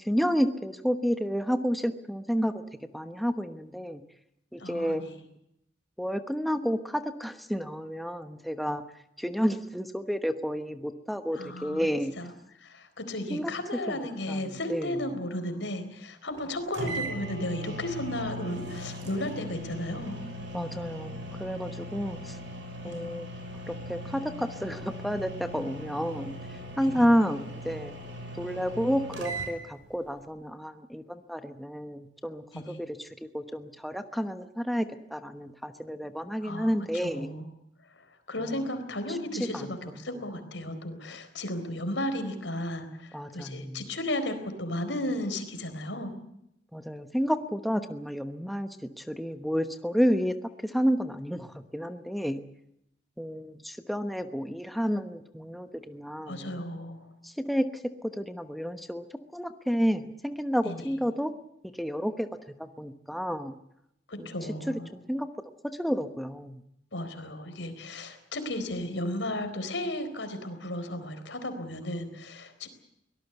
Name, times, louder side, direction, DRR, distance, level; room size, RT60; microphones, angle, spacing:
voice 1, 0.0-2.5 2.9-4.0 4.5-5.0 6.0-8.8 9.2-12.1 13.3-13.5 13.9-14.0 14.3-14.9 20.5-22.4 22.8-23.3 23.7-26.4 26.8-28.0 28.4-37.3 38.4-38.5 39.1-39.2 39.5-39.7 43.1-43.8 46.7-50.3 50.6-52.4 53.2-56.6 57.2-57.7 58.0-59.0 59.3-61.3 61.8-62.3 62.6-63.5 64.2-64.3 64.7-65.3 65.7-66.6, equal, ahead, 8 dB, 1.0 m, -30 dB
voice 2, 4.6-5.2 11.3-11.9 12.2-12.3 12.6-20.2 22.8-23.0 26.8-27.0 32.5-32.8 36.4-36.7 37.0-37.5 38.0-46.1 56.3-57.1 60.6-60.9 64.1-64.9 66.9-72.7, left 1 dB, 80° left, 9 dB, 4.2 m, -34 dB
sound 1, 16.4-16.5 16.7-29.5, right 1 dB, 85° right, 6.3 m, -39 dB
23.5 x 18.0 x 8.1 m, 0.80 s
head